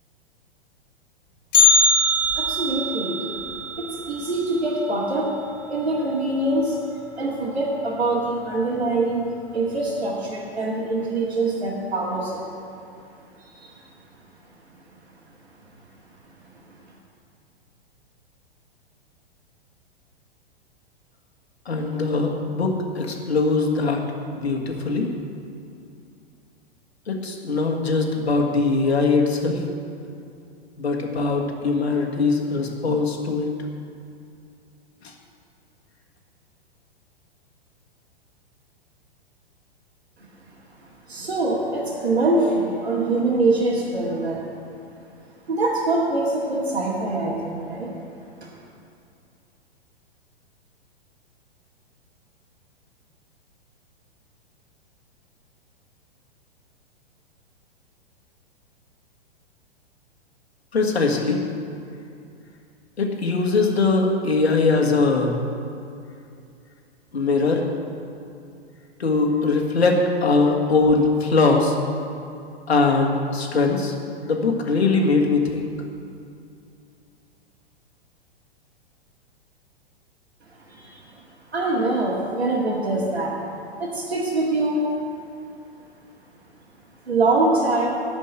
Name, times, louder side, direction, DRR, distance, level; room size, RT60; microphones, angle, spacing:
Bell, 1.5-5.6 5.9-6.0 6.5-6.6 7.4-7.5 8.2-8.5 8.9-9.0, left 2 dB, 35° left, 3.2 m, -22 dB
voice 1, 2.3-3.2 3.8-5.3 5.7-6.8 7.2-9.3 9.5-12.4 13.4-13.7 41.1-44.5 45.5-47.9 48.4-48.5 80.7-81.0 81.5-83.4 83.8-84.8 87.1-87.9, right 2 dB, 75° right, -8 dB, 2.2 m, -24 dB
voice 2, 21.6-22.7 22.9-24.0 24.3-25.1 27.1-29.6 30.8-33.5 35.0-35.1 60.7-61.4 63.0-65.3 67.1-67.6 69.0-71.8 72.7-73.9 74.2-75.7, left 3 dB, 75° left, 1 dB, 1.7 m, -21 dB
12.0 x 5.2 x 8.9 m, 2.5 s
figure-of-eight pair, 105°, 32 cm